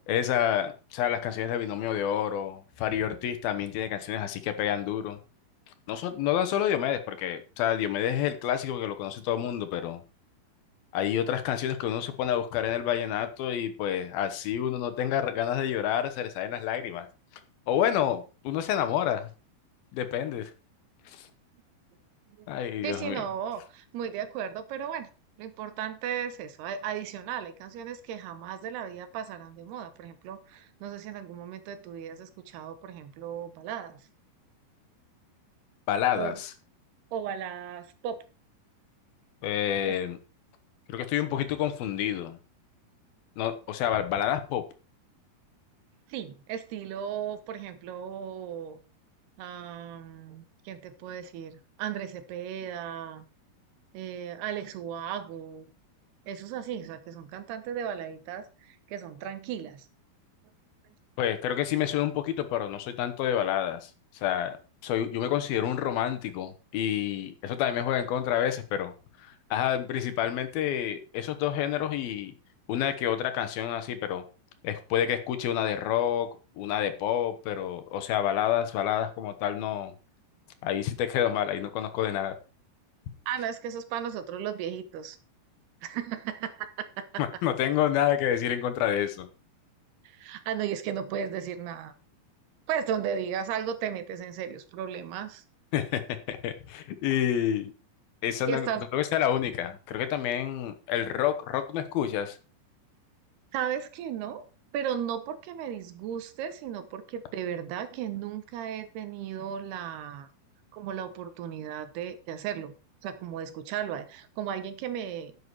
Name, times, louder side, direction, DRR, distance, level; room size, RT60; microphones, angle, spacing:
voice 1, 0.1-5.2 5.9-10.0 10.9-17.1 17.7-19.3 19.9-20.5 21.1-21.3 22.5-23.2 35.9-36.5 39.4-40.2 40.9-42.4 43.4-44.6 61.2-63.9 64.2-64.6 64.8-68.9 69.2-72.3 72.7-74.2 74.6-76.3 76.6-79.9 80.6-82.4 87.2-89.3 95.7-96.0 96.3-97.7 98.2-98.7 98.9-102.4, left 10 dB, 75° left, 9 dB, 2.8 m, -28 dB
voice 2, 22.8-25.1 25.4-34.0 36.2-36.4 37.1-38.2 39.9-40.0 46.1-48.8 49.4-53.2 53.9-55.6 56.3-59.9 83.3-85.2 85.8-87.2 90.0-91.9 92.7-95.4 98.5-98.9 103.5-104.5 104.7-110.3 110.7-112.7 113.0-115.4, right 9 dB, 80° right, 11 dB, 3.1 m, -35 dB
10.5 x 8.2 x 4.6 m, 0.34 s
omnidirectional pair, 4.6 m